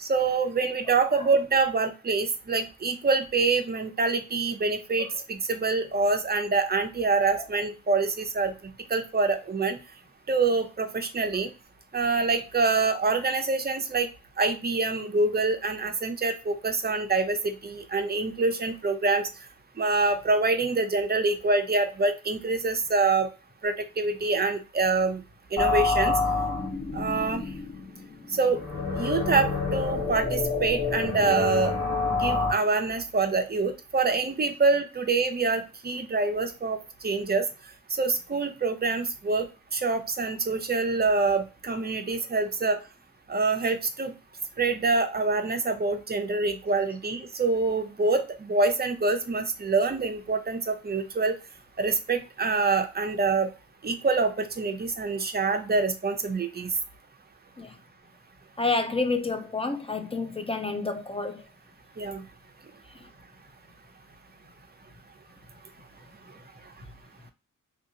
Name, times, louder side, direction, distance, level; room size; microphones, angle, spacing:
voice 1, 0.0-8.5 8.9-9.8 10.3-11.5 11.9-14.1 14.4-19.3 19.8-23.3 23.6-25.2 25.5-26.2 26.9-27.4 28.3-28.6 29.0-31.8 32.2-36.8 37.0-37.5 38.0-39.4 39.7-42.8 43.3-44.1 44.6-51.3 51.8-53.5 53.8-56.7 62.0-62.2, right 3 dB, 30° right, 0.5 m, -25 dB
sound 1, 25.6-32.5, left 4 dB, 40° left, 1.2 m, -28 dB
voice 2, 58.6-61.4, left 3 dB, 20° left, 0.4 m, -29 dB
2.8 x 2.7 x 2.6 m
wide cardioid pair, 115°, 32 cm